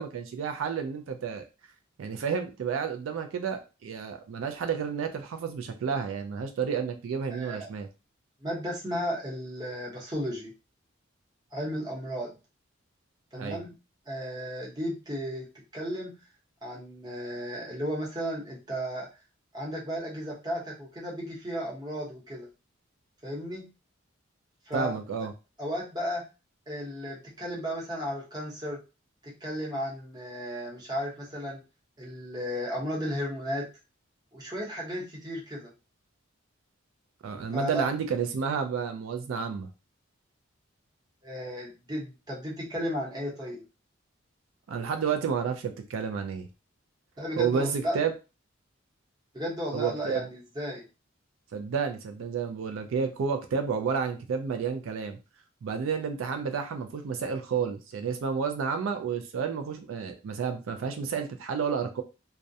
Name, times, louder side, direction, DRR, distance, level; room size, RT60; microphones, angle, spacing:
voice 1, 0.0-1.5 2.0-7.9 13.3-13.6 24.7-25.3 37.2-39.7 44.7-46.5 47.4-48.1 49.7-50.3 51.5-55.2 55.6-62.0, right 6 dB, 80° right, 6 dB, 0.3 m, -31 dB
voice 2, 7.3-7.7 8.4-10.5 11.5-12.3 13.3-13.8 14.1-15.5 15.7-16.1 16.6-19.1 19.5-22.5 23.2-23.6 24.7-25.0 25.6-26.2 26.7-28.8 29.2-31.6 32.0-33.7 34.3-35.7 37.5-37.9 41.2-43.6 47.2-48.0 49.3-50.8, equal, 20° right, -3 dB, 0.8 m, -34 dB
2.3 x 2.1 x 2.6 m, 0.29 s
head